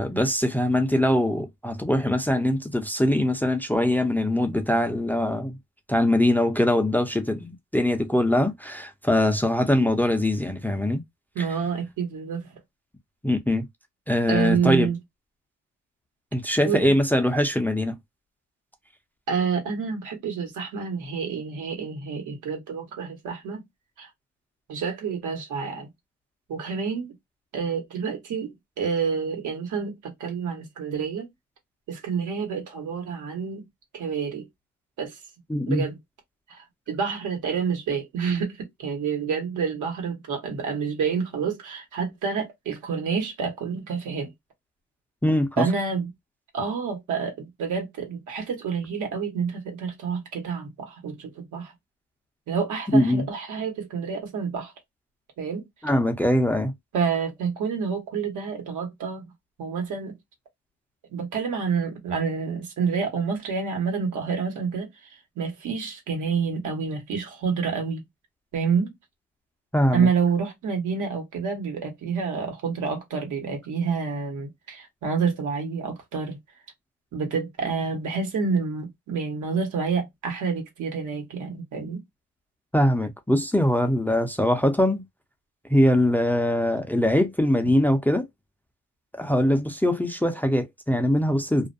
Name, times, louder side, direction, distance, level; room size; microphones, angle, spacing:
voice 1, 0.0-5.6 5.9-11.0 11.4-11.5 13.2-13.7 14.1-14.9 16.3-18.0 35.5-35.8 45.2-45.7 52.9-53.3 55.8-56.7 69.7-70.1 82.7-85.0 85.7-88.3 89.2-91.7, left 1 dB, 5° left, 0.4 m, -22 dB
voice 2, 11.3-12.6 14.3-15.0 16.6-16.9 19.3-23.6 24.0-24.1 24.7-25.9 26.5-27.1 27.5-31.3 31.9-33.6 33.9-34.5 35.0-35.2 35.7-36.0 36.5-44.3 45.6-46.1 46.5-51.7 52.5-54.7 55.4-55.6 56.9-59.3 59.6-60.1 61.1-64.9 65.4-68.0 68.5-68.9 69.9-76.4 77.1-82.0, right 5 dB, 80° right, 1.1 m, -28 dB
2.4 x 2.1 x 2.5 m
cardioid pair, 90°, 30 cm